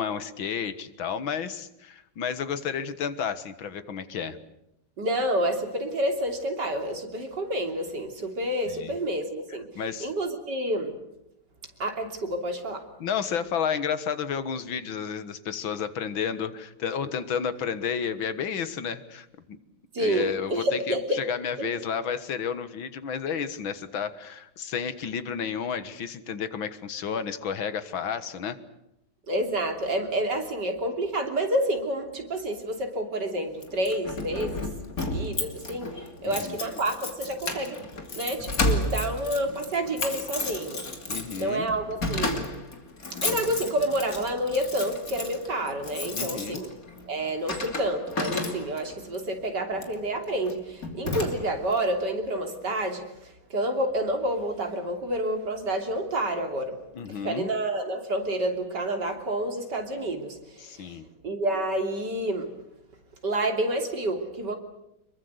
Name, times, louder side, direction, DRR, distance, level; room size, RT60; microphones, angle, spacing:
voice 1, 0.0-4.4 8.7-9.0 9.8-10.1 13.0-19.6 20.0-28.6 36.2-36.6 41.1-41.7 46.1-46.6 56.9-57.5 60.6-61.1, left 7 dB, 85° left, 12 dB, 2.2 m, -31 dB
voice 2, 5.0-9.7 10.0-10.9 11.8-12.8 19.9-21.2 21.6-21.7 29.3-34.7 35.0-37.8 38.1-40.8 41.4-42.5 43.2-46.7 47.1-56.8 57.2-60.9 61.2-62.5 63.2-64.5, right 1 dB, 60° right, 4 dB, 3.7 m, -29 dB
Keys jangling, 33.6-49.0 49.7-50.0 50.5-50.6 50.8-51.7, left 2 dB, 45° left, 3.1 m, -32 dB
26.0 x 22.5 x 8.1 m, 0.84 s
omnidirectional pair, 2.1 m